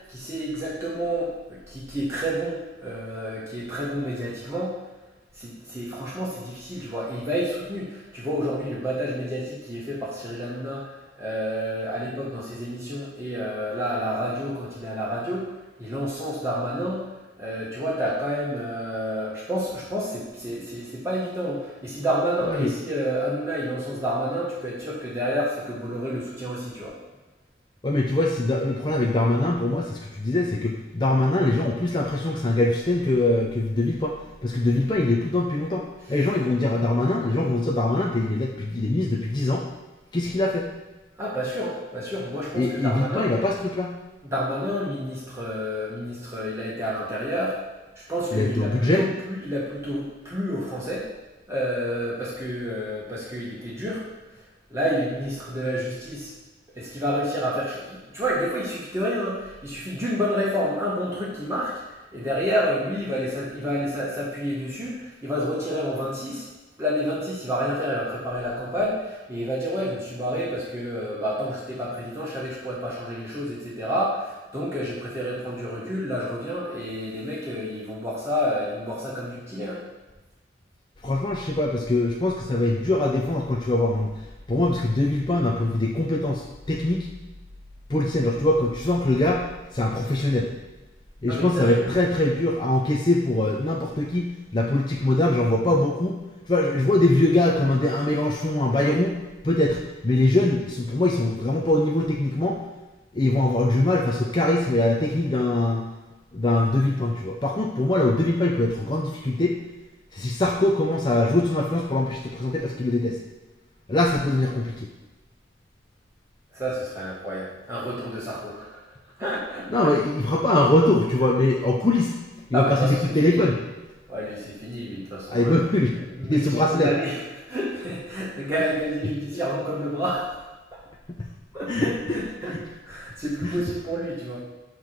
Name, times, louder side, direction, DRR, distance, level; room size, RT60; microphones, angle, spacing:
voice 1, 0.0-4.8 5.3-15.5 15.8-17.0 17.4-26.9 41.2-43.3 44.3-47.6 48.1-51.1 51.5-54.0 54.7-56.3 56.7-66.4 66.8-79.8 91.3-91.9 116.5-118.8 119.2-119.9 122.5-123.4 124.1-125.5 126.1-126.5 126.7-127.2 127.5-130.4 131.5-132.6 132.8-134.4, equal, 15° right, -6 dB, 1.3 m, -29 dB
voice 2, 27.8-39.7 40.1-40.7 42.5-44.0 48.3-49.0 81.0-84.1 84.5-87.1 87.9-89.4 89.7-90.5 91.2-96.2 96.5-99.2 99.4-102.6 103.1-105.8 106.3-109.6 110.1-113.2 113.9-114.9 119.7-122.2 122.5-123.6 125.3-125.9 126.2-126.9 131.1-131.3 131.7-132.2 132.5-132.6 133.4-133.5, left 2 dB, 25° left, 0 dB, 0.5 m, -23 dB
7.1 x 3.1 x 5.8 m, 1.1 s
head